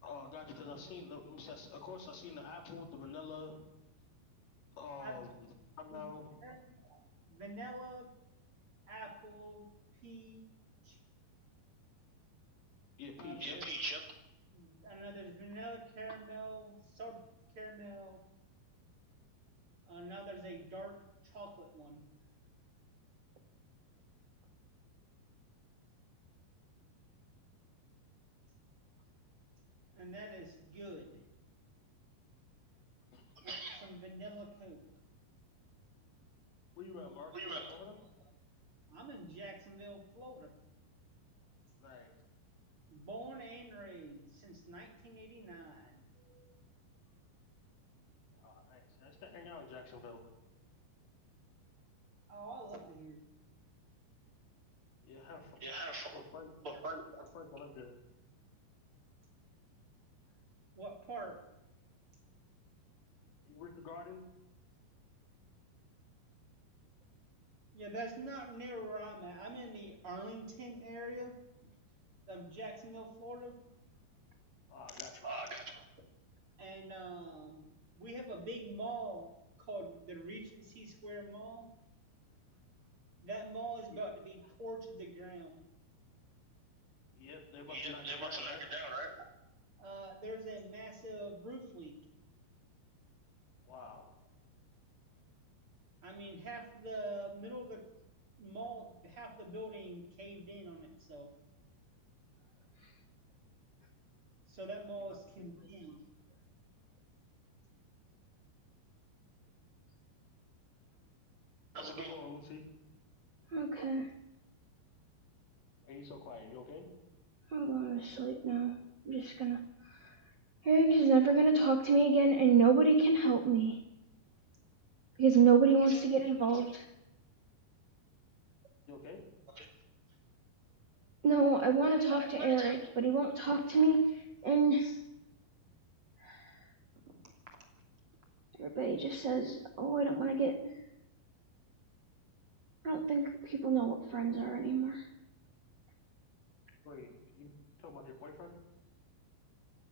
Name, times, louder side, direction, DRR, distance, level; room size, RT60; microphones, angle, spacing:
voice 1, 0.0-3.6 4.8-6.4 13.0-13.6 33.1-33.4 36.7-38.0 41.8-42.1 48.4-50.2 55.0-55.6 56.1-56.5 57.3-58.0 63.5-64.2 74.7-75.3 83.9-84.0 87.2-88.6 93.7-94.1 105.0-105.4 111.8-112.6 115.8-116.9 128.9-129.2 146.8-147.5 147.8-148.5, left 4 dB, 75° left, 3 dB, 6.0 m, -49 dB
voice 2, 5.0-5.3 5.9-6.1 6.4-7.0 7.2-8.1 8.9-9.6 10.0-10.4 10.8-11.0 13.2-14.0 14.5-17.2 17.5-18.2 19.9-22.0 29.9-31.2 33.4-34.9 37.3-37.8 38.9-40.5 42.9-46.0 52.3-53.2 55.6-56.3 56.6-57.3 60.7-61.4 67.7-71.4 72.3-73.6 75.2-75.8 76.6-77.6 77.9-79.3 79.7-81.7 83.2-85.6 87.7-89.1 89.8-92.0 96.0-97.8 98.4-101.3 104.5-106.1 111.7-112.3 125.8-126.8 129.5-129.7 131.8-132.9, right 2 dB, 35° right, 3 dB, 3.2 m, -45 dB
voice 3, 113.5-114.1 117.5-118.7 119.0-119.6 120.0-120.1 120.6-123.8 125.2-126.8 131.2-135.0 136.2-136.5 138.6-140.7 142.8-145.1, right 4 dB, 80° right, 5 dB, 1.0 m, -28 dB
26.0 x 13.0 x 9.4 m, 0.90 s
omnidirectional pair, 5.1 m